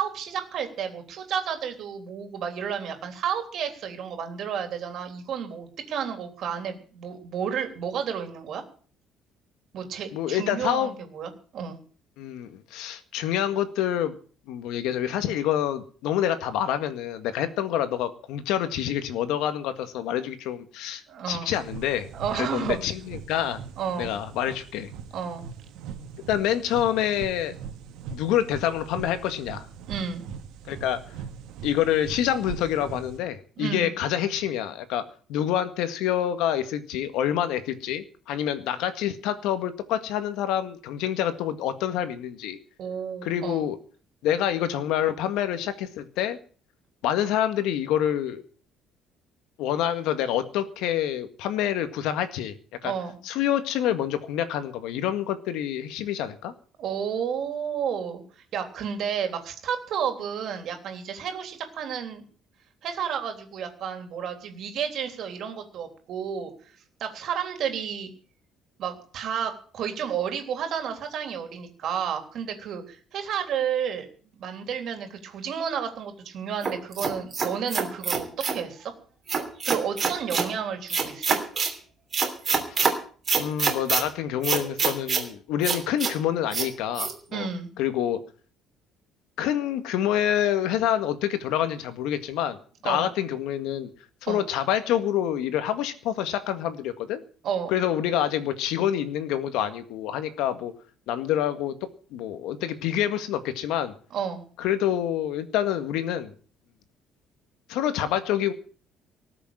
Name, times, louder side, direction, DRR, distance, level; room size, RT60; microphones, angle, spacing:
voice 1, 0.0-8.6 9.7-11.8 21.1-21.5 22.1-22.8 23.8-24.1 25.1-25.4 29.9-30.3 33.6-33.9 42.8-43.6 52.8-53.2 56.8-58.2 58.5-62.2 62.8-66.5 67.0-68.1 68.8-74.1 74.4-78.9 79.6-81.4 87.3-87.7 92.8-93.1 94.3-94.4 97.4-97.7 104.1-104.4, right 7 dB, 50° right, 6 dB, 3.4 m, -31 dB
voice 2, 10.1-10.9 12.2-14.1 14.5-21.0 21.3-22.1 22.4-23.6 24.0-24.9 26.3-27.5 28.1-29.7 30.7-31.0 31.6-35.0 35.3-42.6 43.2-43.8 44.2-46.4 47.0-48.4 49.6-52.5 52.8-52.9 53.2-56.5 83.4-87.5 87.8-88.2 89.4-92.6 92.8-93.9 94.2-97.2 97.7-100.7 101.1-101.7 102.1-103.9 104.6-106.3 107.7-108.5, left 10 dB, 85° left, 10 dB, 1.8 m, -27 dB
sound 1, 21.5-33.2, right 7 dB, 80° right, 1.9 m, -41 dB
sound 2, 76.6-78.6 79.3-80.5 80.9-81.7 82.1-82.9 83.3-84.0 84.4-85.3 85.6-86.1 86.5-86.7 86.9-87.1, right 5 dB, 25° right, 3.1 m, -25 dB
19.0 x 7.0 x 9.0 m, 0.43 s
cardioid pair, 175°, 0 cm